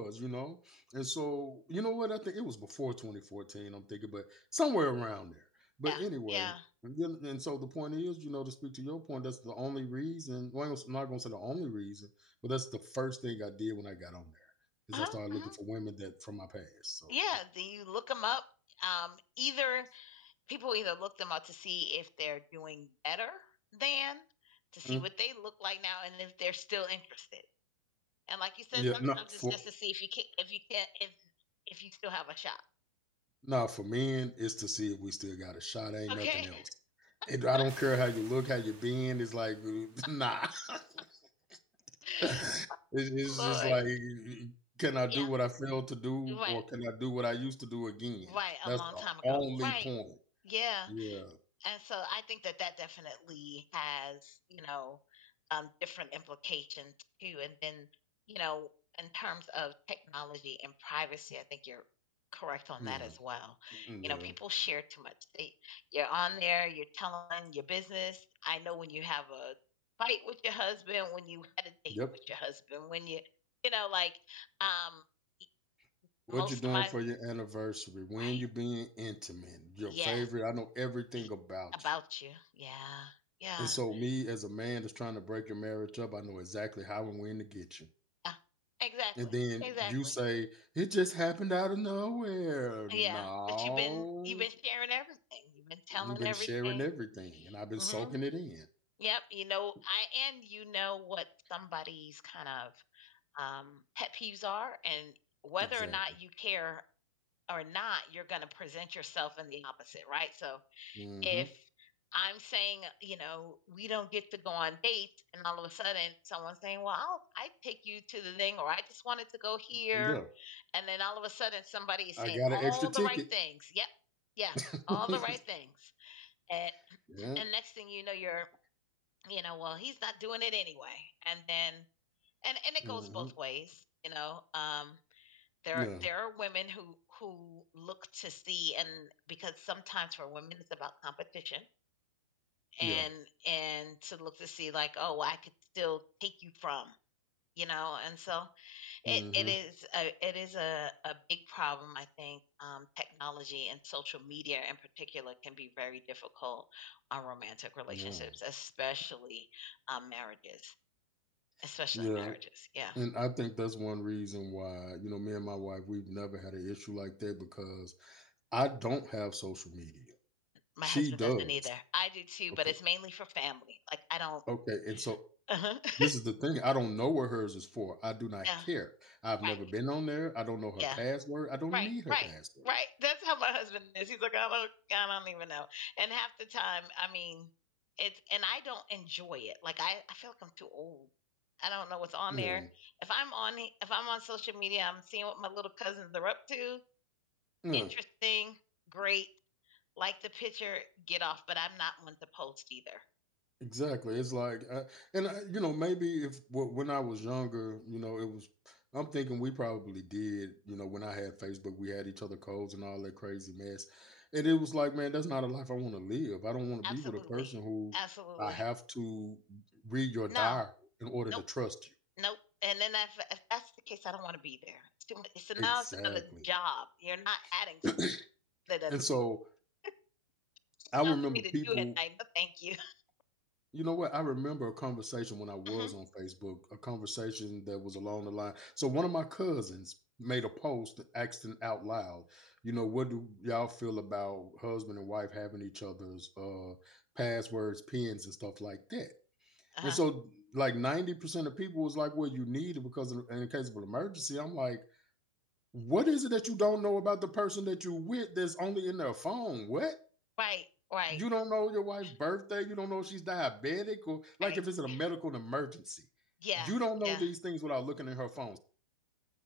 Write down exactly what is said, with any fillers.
was, you know? And so, you know what? I think it was before twenty fourteen, I'm thinking, but somewhere around there. But Yeah, anyway, yeah. and then- and so the point is, you know, to speak to your point, that's the only reason. Well, I'm not going to say the only reason, but that's the first thing I did when I got on there, is I Uh-huh, started looking mhm. for women that from my past. So Yeah, do you look them up? Um, either people either look them up to see if they're doing better than, to see mm, what they look like now, and if they're still interested. And like you said, yeah, not sometimes it's for just to see if you can, if you can, if if you still have a shot. not for men, it's to see if we still got a shot. Ain't nothing Okay. else. And I don't care how you look, how you been. It's like, nah. It's, it's just Lord. like, can I do Yeah. what I failed to do, Right. or can I do what I used to do again? Right. A That's long the time ago. only Right. point. Yeah. Yeah. And so I think that that definitely has, you know, um, different implications too. And then, you know, in terms of technology and privacy, I think you're correct on that Yeah. as well. You know, Yeah. people share too much. They, you're on there, you're telling your business. I know when you have a fight with your husband, when you had a date Yep. with your husband, when you, you know, like, um, What you most of doing my, for your anniversary? When right. you being intimate? Your Yes. favorite? I know everything about you. About you. Yeah. And Yeah. so me as a man that's trying to break your marriage up, I know exactly how and when to get you. Yeah. And Exactly. then you Exactly. say, it just happened out of nowhere. Yeah. But you've been you've No, been sharing everything. You've been you've telling been sharing everything. everything and I've been Hmm. soaking it in. Yep. You know, I and you know what somebody's kind of um pet peeves are, and whether or Exactly. not you care or not, you're gonna present yourself in the opposite, right? So Hmm. if I'm saying, you know, we don't get to go on dates, and all of a sudden someone's saying, well, I'll I take you to the thing, or I just wanted to go here. Yeah. And then all of a sudden somebody is I saying got an extra all the right ticket. things. Yep. Yeah. All the right things. And Yeah. and next thing you know, you're, you know, well, he's not doing it anyway. And then and and it goes both Hmm. ways, you know. Um there Yeah. there are women who who look to see, and because sometimes for women it's about competition, Yeah. and and to look to see like, oh, I could still take you from, you know. And so it, it Hmm. is a, it is a, a big problem. I think um, technology and social media in particular can be very difficult on romantic Yeah. relationships, especially um, marriages, especially Yeah. marriages. Yeah. And I think that's one reason why, you know, me and my wife, we've never had an issue like that because I don't have social media. My She husband doesn't does. either. I do too, but Okay. it's mainly for family. Like I don't. Okay. And so Uh-huh. this is the thing. I don't know what hers is for. I do not Yeah. care. I've never Right. been on there. I don't know her Yeah. password. I don't Right, need her right, password. right. That's how my husband is. He's like, I don't, I don't even know. And half the time, I mean, it's, and I don't enjoy it. Like I, I feel like I'm too old. I don't know what's on there. Yeah. If I'm on, it- if I'm on social media, I'm seeing what my little cousins are up to. Yeah. Interesting, great. Like the picture, get off. But I'm not one to post either. Exactly. It's like, uh, and I, you know, maybe if wh- when I was younger, you know, it was. I'm thinking we probably did. You know, when I had Facebook, we had each other codes and all that crazy mess, and it was like, man, that's not a life I want to live. I don't want to be with a Absolutely, person who I absolutely. have to read your No, diary in order to nope. trust you. Nope, and then if if that's the case, I don't wanna be there. It's too much. So now it's another Exactly. job. You're not adding something that And doesn't so I not for me remember to do at people. night. No, thank you. You know what? I remember a conversation when I was Mhm, on Facebook, a conversation that was along the line. So one of my cousins made a post asking out loud, you know, what do y'all feel about husband and wife having each other's uh passwords, pins, and stuff like that? And uh-huh, so like ninety percent of people was like, well, you need it because in in case of an emergency. I'm like, what is it that you don't know about the person that you with that's only in their phone? What? right, right, You don't know your wife's birthday. You don't know if she's diabetic or like right. if it's a medical emergency. Yeah, You don't know yeah, these things without looking at her phone.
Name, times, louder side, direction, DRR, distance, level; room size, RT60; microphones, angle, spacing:
voice 1, 0.0-5.4 5.8-6.5 6.8-12.1 12.4-14.3 14.9-17.1 24.8-25.0 28.7-29.5 33.4-36.6 37.3-41.0 41.5-41.6 42.1-42.7 42.9-44.5 44.8-48.4 48.7-50.1 50.9-51.4 62.8-63.1 63.9-64.3 71.9-72.1 76.3-81.7 83.6-87.9 89.2-94.4 96.0-98.7 105.8-106.0 111.0-111.5 119.9-120.2 122.2-123.2 124.5-125.4 127.1-127.4 132.8-133.3 135.7-136.1 142.8-143.0 149.1-149.5 157.9-158.3 161.6-162.3 163.0-170.0 170.8-171.6 174.5-175.2 176.0-182.1 192.3-192.7 197.6-197.9 203.6-217.9 218.4-220.7 221.0-221.7 225.6-226.2 227.8-228.3 228.9-229.4 230.9-231.9 233.7-239.9 240.2-249.1 249.8-250.2 250.5-254.8 255.7-260.0 261.1-266.0 266.6-268.6, left 1 dB, 5° right, 9 dB, 0.8 m, -36 dB
voice 2, 6.3-6.7 14.9-15.6 17.1-18.4 18.8-23.5 23.7-24.2 24.7-27.4 28.3-29.0 29.3-31.1 31.7-32.6 36.1-36.7 37.5-37.7 42.0-42.4 43.3-43.7 45.1-45.3 46.3-46.6 48.3-49.9 50.4-51.2 51.6-56.9 57.2-57.9 58.3-58.7 59.0-61.8 62.3-69.5 70.0-72.0 72.3-73.2 73.6-75.0 76.3-76.9 78.2-78.4 79.9-80.3 81.2-81.3 81.7-83.8 88.2-88.4 88.8-89.3 89.6-90.1 92.9-96.9 97.4-98.2 99.0-101.2 101.5-105.1 105.4-106.8 107.5-115.1 115.3-123.9 124.4-124.6 124.9-128.5 129.2-131.8 132.4-139.1 139.4-141.7 142.7-145.4 145.7-147.0 147.6-160.7 161.6-162.3 162.7-163.0 170.8-174.4 174.9-175.1 175.5-176.1 178.4-178.7 179.4-179.6 180.8-181.0 181.7-182.3 182.6-187.5 188.0-191.1 191.6-196.8 197.7-198.6 198.9-199.3 200.0-203.0 216.8-217.5 217.9-218.6 220.3-220.6 221.3-221.4 222.2-227.8 228.7-229.0 230.8-232.9 235.7-235.9 249.7-250.0 260.4-260.6 260.9-261.2 262.0-262.1 264.4-264.6 264.9-265.0 266.4-266.7 267.0-267.3, left 10 dB, 80° left, 17 dB, 0.7 m, -38 dB
sound 1, 37.7-41.0, right 4 dB, 35° right, 1.9 m, -54 dB
7.9 x 6.4 x 5.5 m, 0.38 s
hypercardioid pair, 150°, 17 cm